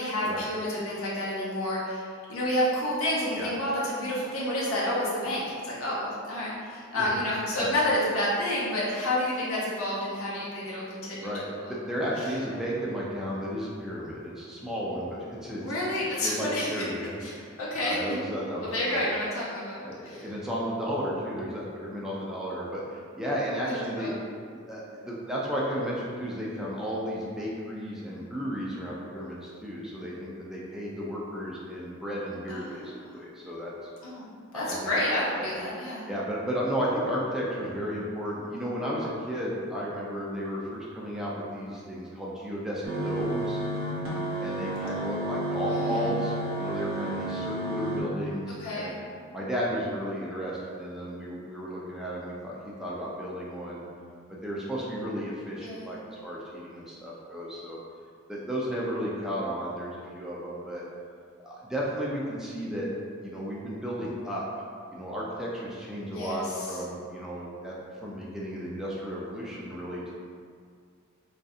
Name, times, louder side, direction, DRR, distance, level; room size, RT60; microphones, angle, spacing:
voice 1, 0.0-11.3 12.2-12.3 15.6-16.8 17.2-18.0 18.6-20.3 23.6-24.1 32.5-33.2 34.0-34.2 34.5-36.1 45.7-46.1 48.6-48.9 55.6-55.9 66.1-66.7, left 1 dB, 90° left, -6 dB, 0.6 m, -30 dB
voice 2, 11.2-15.6 16.0-19.1 19.8-24.1 24.5-33.7 34.5-34.8 35.3-35.5 36.1-43.6 44.4-49.0 49.3-53.9 54.4-57.8 58.3-60.8 61.4-62.9 63.2-64.4 64.9-67.7 68.0-70.1, equal, 5° right, -6 dB, 0.3 m, -33 dB
sound 1, 42.8-48.0, right 1 dB, 70° right, 0.7 m, -31 dB
2.6 x 2.4 x 2.3 m, 2.1 s
head